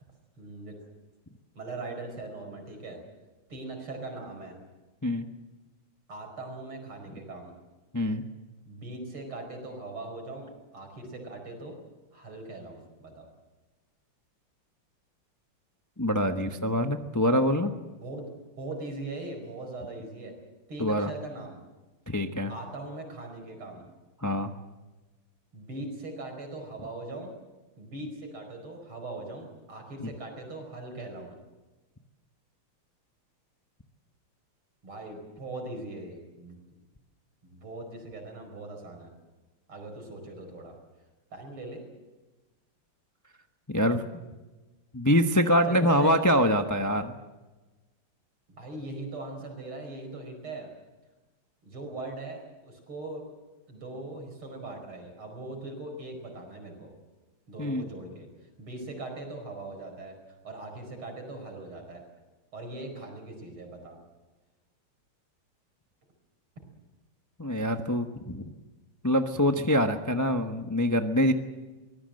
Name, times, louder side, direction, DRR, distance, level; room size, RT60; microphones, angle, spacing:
voice 1, 0.4-0.9 1.6-3.0 3.5-4.6 6.1-7.5 8.7-11.8 12.1-13.3 18.0-18.3 18.6-20.4 20.7-21.6 22.5-23.8 25.5-27.3 27.8-31.4 34.8-36.6 37.4-39.1 39.7-40.7 41.3-41.8 45.7-46.2 48.5-50.7 51.6-53.2 53.7-56.9 57.5-58.3 58.6-62.1 62.5-64.0, right 2 dB, 75° right, 4 dB, 5.9 m, -40 dB
voice 2, 16.0-17.7 20.8-21.1 22.1-22.5 24.2-24.5 43.7-44.0 44.9-47.2 57.6-57.8 67.4-68.5 69.0-71.3, equal, 20° left, 6 dB, 0.5 m, -25 dB
24.0 x 19.0 x 7.8 m, 1.2 s
omnidirectional pair, 2.4 m